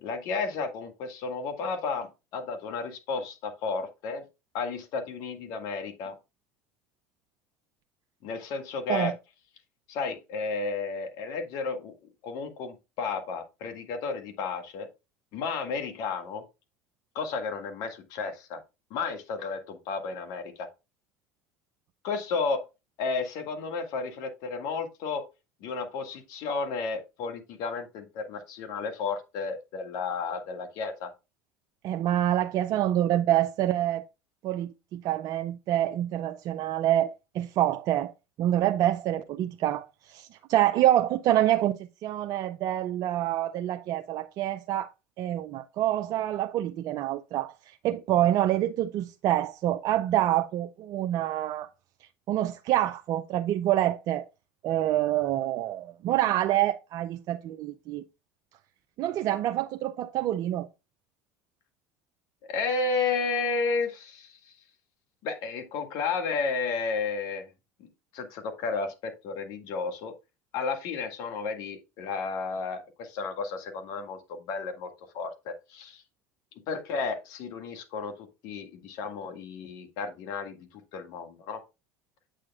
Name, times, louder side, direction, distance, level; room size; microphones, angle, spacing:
voice 1, 0.0-4.2 4.5-6.1 8.2-9.1 9.9-11.9 12.2-14.9 15.3-16.4 17.2-18.6 18.9-20.7 22.0-22.6 23.0-25.2 25.6-31.1 62.5-64.6 65.2-67.5 68.1-70.1 70.5-74.9 75.1-76.0 76.7-78.1 78.4-81.6, left 4 dB, 60° left, 1.8 m, -32 dB
voice 2, 31.8-34.0 34.4-38.1 38.4-44.9 45.2-51.7 52.3-54.2 54.6-58.0 59.0-60.7, right 13 dB, 55° right, 0.5 m, -26 dB
8.4 x 6.4 x 2.4 m
hypercardioid pair, 80°, 8 cm